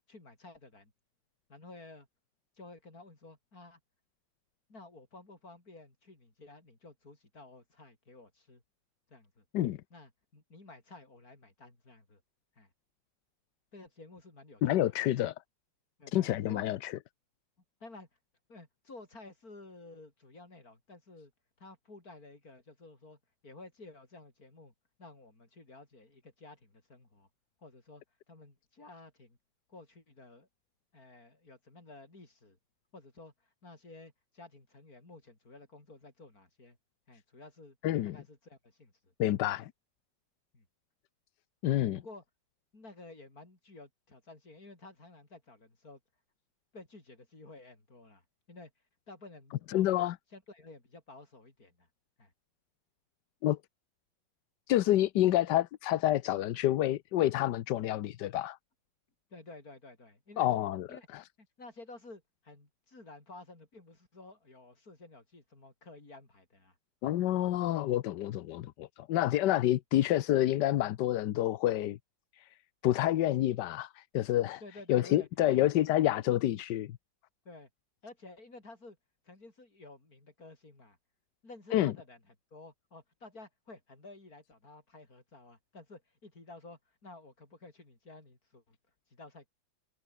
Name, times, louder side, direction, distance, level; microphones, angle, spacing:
voice 1, 0.1-0.9 1.5-2.1 2.6-3.8 4.7-8.6 9.1-9.4 9.9-12.2 12.6-12.7 13.7-15.0 16.0-16.7 17.8-18.1 18.5-21.3 21.6-24.7 25.0-27.3 27.6-29.4 29.7-30.5 30.9-32.6 32.9-36.8 37.1-37.8 38.0-39.1 40.5-40.6 41.7-42.2 42.7-46.0 46.7-48.7 49.1-51.9 52.2-52.3 59.3-60.5 60.9-61.1 61.4-66.8 74.6-75.6 77.4-77.7 78.0-79.0 79.2-81.0 81.4-88.8 89.1-89.5, left 2 dB, 50° left, 5.8 m, -53 dB
voice 2, 14.6-15.3 16.1-16.9 37.8-38.2 39.2-39.7 41.6-42.0 49.7-50.1 53.4-53.6 54.7-58.6 60.4-60.9 61.1-61.2 67.0-72.0 72.3-72.5 72.8-74.6 74.9-77.0 81.7-81.9, left 13 dB, 70° left, 1.3 m, -28 dB
omnidirectional pair, 2.0 m